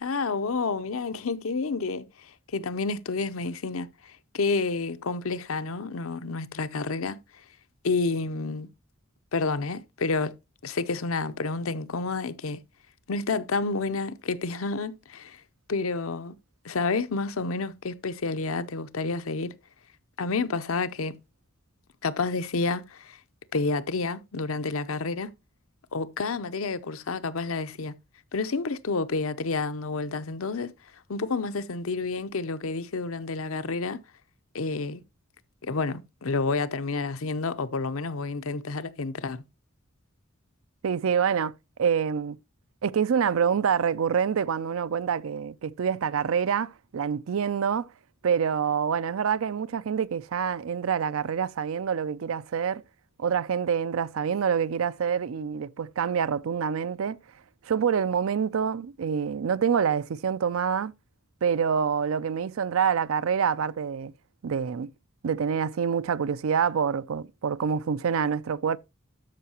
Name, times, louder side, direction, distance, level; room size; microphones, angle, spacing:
voice 1, 0.0-7.2 7.8-8.7 9.3-10.3 10.6-12.6 13.1-15.4 15.7-16.3 16.6-19.5 20.2-21.2 22.0-23.2 23.5-25.3 25.9-27.9 28.3-30.7 31.1-34.0 34.5-35.0 35.6-39.4, left 3 dB, 80° left, 0.7 m, -29 dB
voice 2, 40.8-41.5 41.8-42.4 42.8-47.9 48.2-52.8 53.2-57.2 57.6-60.9 61.4-64.1 64.4-64.9 65.2-68.8, right 7 dB, 75° right, 0.4 m, -26 dB
12.5 x 5.6 x 2.9 m
head